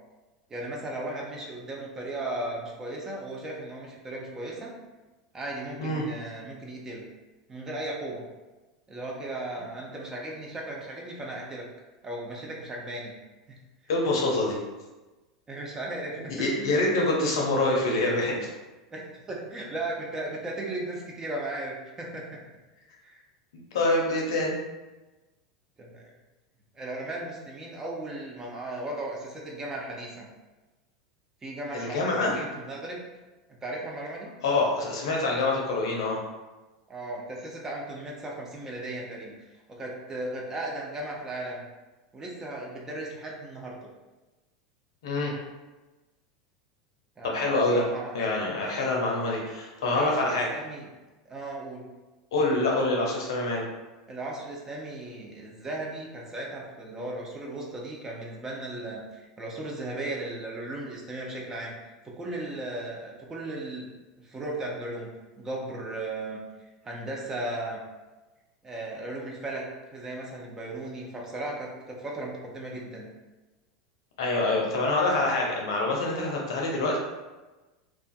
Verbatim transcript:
يعني مثلا لو واحد مشي قدامه بطريقه مش كويسه وهو شايف ان هو مشي بطريقه مش كويسه، عادي ممكن امم. آه، ممكن يقتله من غير اي عقوبه. اللي هو كده، انت مش عاجبني، شكلك مش عاجبني، فانا هقتلك، او مشيتك مش عجباني. ايه البساطة دي؟ مش عارف. ي- يا ريتني كنت ساموراي في اليابان. لا، كنت كنت هتجلد ناس كتير، انا عارف. طيب ايه تاني؟ تمام. العلماء المسلمين اول من وضعوا اساسات الجامعه الحديثه، في جامعه اسمها ام الجامعة؟ القرويين في المغرب. انت عارفها المعلومه دي؟ اه سمعت عن جامعة القرويين اه. اه، تأسست عام ثمانمائة وتسعة وخمسين ميلاديا تقريبا، وكانت كانت أقدم جامعة في العالم، ولسه بتدرس لحد النهاردة. امم. طب حلو قوي ده، فبصراحة يعني حلوه المعلومة دي. طب هقول لك العصر على حاجة. الإسلامي. اه، قول. قول، لا قول لي العصر الإسلامي ماله. العصر الإسلامي الذهبي كان ساعتها في اللي هو العصور الوسطى دي، كان بالنسبة لنا ال- العصور الذهبية لل- للعلوم الإسلامية بشكل عام، في كل ال في كل الفروع بتاعت العلوم: جبر، آه، هندسة، آه، علوم الفلك زي مثلا البيروني. فبصراحة كانت كانت فترة متقدمة جدا. ايوه ايوه، طب انا هقول لك على حاجة. المعلومات اللي انت كتبتها لي دلوقتي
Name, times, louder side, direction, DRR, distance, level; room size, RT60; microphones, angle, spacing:
voice 1, 0.5-4.7 5.3-7.0 7.5-8.2 8.9-11.7 12.0-13.1 13.5-13.6 15.5-16.8 18.9-22.4 23.0-23.2 25.8-26.1 26.7-30.3 31.4-33.1 33.5-34.3 36.9-39.3 39.8-41.6 42.1-43.8 47.2-48.3 49.9-50.1 50.5-50.9 51.3-51.8 54.1-61.8 62.0-63.9 64.2-65.1 65.4-66.4 66.8-67.8 68.6-69.6 69.9-73.1, right 2 dB, 20° right, -2 dB, 0.6 m, -36 dB
voice 2, 13.9-14.6 16.3-18.5 23.7-24.6 31.7-32.3 34.4-36.2 45.0-45.3 47.3-47.8 48.1-50.5 52.3-53.6 74.2-77.0, left 2 dB, 70° left, -2 dB, 0.6 m, -26 dB
2.4 x 2.3 x 2.2 m, 1.1 s
figure-of-eight pair, 85°, 3 cm